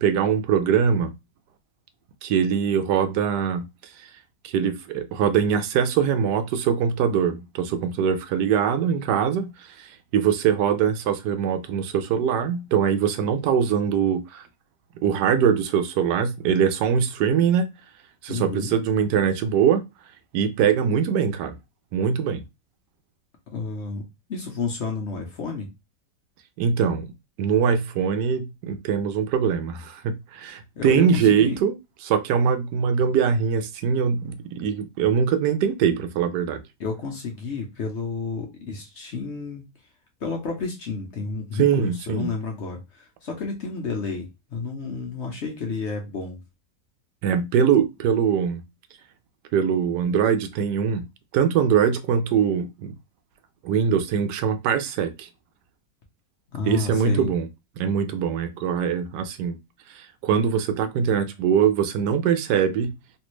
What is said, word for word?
pegar um programa que ele roda que ele f- roda em acesso remoto o seu computador. Então, seu computador fica ligado em casa e você roda acesso remoto no seu celular. Então, aí você não está usando o hardware do seu celular, ele é só um streaming, né? Você só Uhum. precisa de uma internet boa e pega muito bem, cara. Muito bem. Ah, isso funciona no iPhone? Então, no iPhone temos um problema. Eu, eu Tem consegui. jeito, só que é uma, uma gambiarrinha assim, eu, e eu nunca nem tentei, pra falar a verdade. Eu consegui pelo Steam. Pela própria Steam. Tem um um Sim, recurso, eu não sim. lembro agora. Só que ele tem um delay. Eu não, não achei que ele é bom. É, pelo, pelo, pelo Android tem um, tanto o Android quanto o Windows tem um que chama Parsec. Esse Ah, é muito sei. bom. É muito bom. É, co- é assim, quando você tá com internet boa, você não percebe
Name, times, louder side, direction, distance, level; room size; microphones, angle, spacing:
voice 1, 0.0-1.1 2.2-3.7 4.0-4.1 4.4-14.4 15.0-17.7 18.2-19.8 20.3-21.6 21.9-22.4 26.6-27.1 27.4-31.7 32.0-36.6 41.5-42.3 47.2-48.6 49.5-51.1 51.3-53.0 53.6-55.3 56.6-57.5 57.8-59.6 59.9-62.9, right 7 dB, 85° right, 1.2 m, -22 dB
voice 2, 18.3-18.8 23.5-24.0 24.3-25.7 30.8-31.6 36.8-39.6 40.2-46.4 56.5-57.3, left 4 dB, 55° left, 0.8 m, -31 dB
3.3 x 2.6 x 3.1 m
omnidirectional pair, 1.8 m